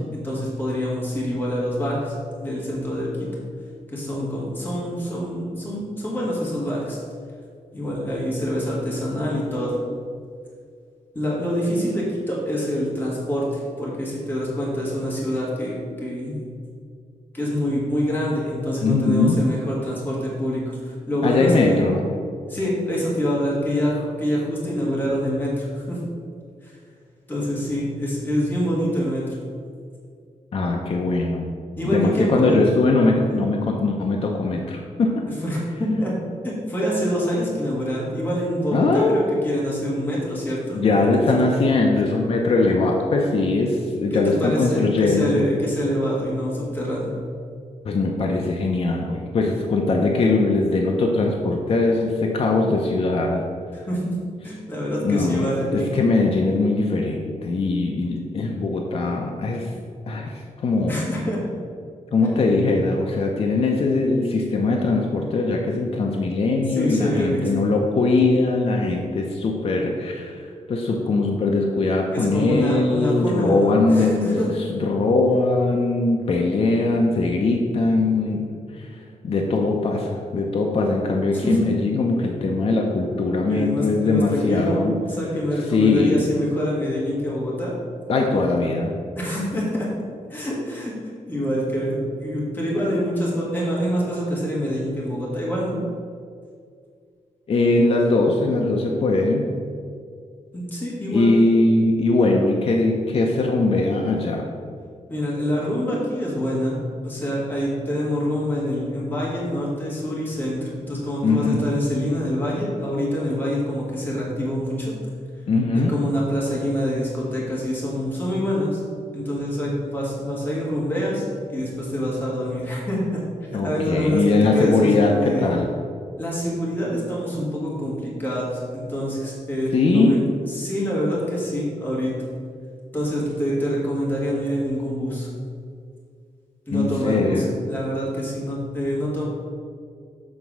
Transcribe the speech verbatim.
entonces podríamos ir igual a los bares del centro del Quito, que son, como, son, son, son, son buenos esos bares. Igual hay cerveza artesanal y todo. La, lo difícil de Quito es el transporte, porque si te das cuenta es una ciudad que, que, que es muy, muy grande, entonces no tenemos el mejor transporte público. Luego, ¿hay metro? Sí, eso te iba a hablar, que ya, que ya justo inauguraron el metro. Entonces sí, es, es bien bonito el metro. Ah, qué bueno. Y bueno, que cuando yo estuve no me, no me, no me tocó metro. Fue hace dos años que inauguraron. Igual en un Bogotá ah. creo que quieren hacer un metro, ¿cierto? Ya lo están haciendo, es un metro elevado, pues sí, es, ya lo están construyendo. Que sea, que sea elevado y no subterráneo. Pues me parece genial, pues con tal de que les den otro transporte a ese caos de ciudad. La verdad que no, sí, vale. Es que Medellín es muy diferente y, y en Bogotá es, es como, como te dijera, o sea, tienen ese sistema de transporte ya que es el Transmilenio, sí, y sí, la sí, gente sí. no lo cuida, la gente es súper, pues como súper descuidada con él, roban, roban, pelean, se gritan, de todo pasa, de todo pasa. En cambio aquí en Medellín como que el tema de la cultura me es demasiado. O sea, que me recomendaría sí. si mejor a Medellín que a Bogotá. Ay, toda la vida. Igual que, pero igual hay muchas hay, hay más cosas que hacer en Medellín que en Bogotá, igual, ¿no? En las dos, en las dos se puede. Sí, igual. Y, y bueno, ¿y qué, qué se rumbea allá? Mira, la rumba aquí es buena. O sea, ahí tenemos rumba en, el, en Valle, Norte, Sur y Centro. Entonces, como tú vas a estar en Celina, en el Valle, ahorita en el Valle como que se reactivó mucho. Uh-huh. Es como una plaza llena de discotecas y son, son muy buenas. Entonces vas, vas a ir rumbeas y después te vas a dormir. Okay. ¿Y en la seguridad qué tal? La seguridad estamos un poco complicados. Entonces, eh, ¿sí? No, sí, la verdad que sí, ahorita. Entonces te, te recomendaría no ir en ningún bus. No tomar bus, la verdad que sí, no, eh, no to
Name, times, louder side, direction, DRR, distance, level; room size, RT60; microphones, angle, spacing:
voice 1, 0.1-2.2 2.4-3.3 3.9-7.0 7.7-9.8 11.1-16.4 17.3-21.8 22.5-26.0 26.6-26.8 27.3-29.3 31.8-32.6 33.3-33.4 35.4-36.1 36.4-41.3 44.1-47.1 53.7-54.1 54.4-56.0 60.9-61.4 66.7-67.5 72.1-74.5 81.3-81.7 83.5-84.8 85.0-87.7 89.1-89.9 90.3-90.9 91.3-95.8 100.5-101.3 105.1-106.8 107.0-114.9 115.7-118.8 119.1-121.2 121.5-123.2 123.5-125.5 126.2-130.2 130.5-132.1 132.9-135.3 136.7-139.2, equal, 15° left, -5 dB, 1.6 m, -26 dB
voice 2, 18.8-19.4 21.2-22.0 30.5-31.5 31.8-35.2 38.7-39.2 40.7-45.4 47.8-53.4 55.0-59.7 60.1-61.0 62.1-70.4 70.7-78.5 78.7-78.9 79.2-84.9 85.7-86.3 88.1-88.9 97.5-99.5 101.1-104.5 111.2-111.7 115.5-115.9 123.5-125.7 129.7-130.2 136.7-137.6, left 3 dB, 45° left, 1 dB, 0.6 m, -21 dB
7.4 x 3.5 x 6.0 m, 2.2 s
wide cardioid pair, 160°, 13 cm